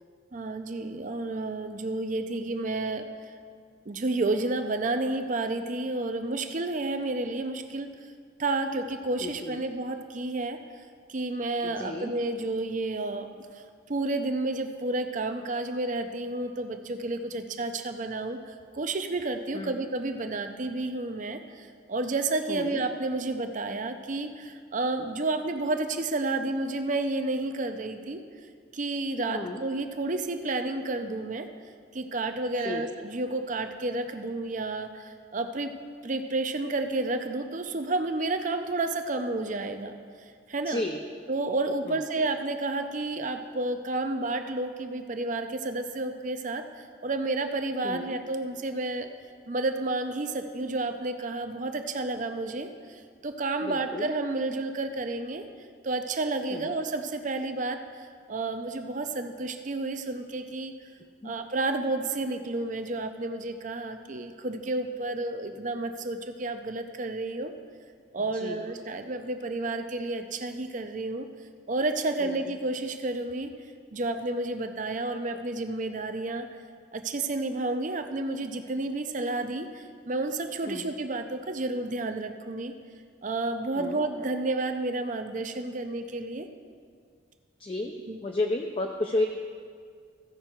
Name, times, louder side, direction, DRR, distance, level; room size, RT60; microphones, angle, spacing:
voice 1, 0.3-3.1 3.9-7.9 8.4-10.6 11.1-13.5 13.9-28.2 28.7-31.5 31.9-35.8 36.0-40.0 40.5-40.9 41.3-49.1 49.5-55.5 55.8-60.7 61.2-67.5 68.1-71.3 71.7-73.5 73.9-76.5 76.9-82.7 83.2-86.5 88.1-88.2, right 2 dB, 40° right, 7 dB, 0.5 m, -31 dB
voice 2, 9.2-9.6 11.6-12.1 19.5-19.7 22.5-22.8 29.3-29.6 32.6-32.9 40.7-41.0 47.8-48.1 53.7-54.0 56.5-56.7 61.2-61.3 68.4-68.6 80.7-80.9 83.8-83.9 87.6-88.0 88.2-89.3, left 2 dB, 25° left, 2 dB, 0.4 m, -31 dB
15.0 x 5.5 x 4.5 m, 2.1 s
head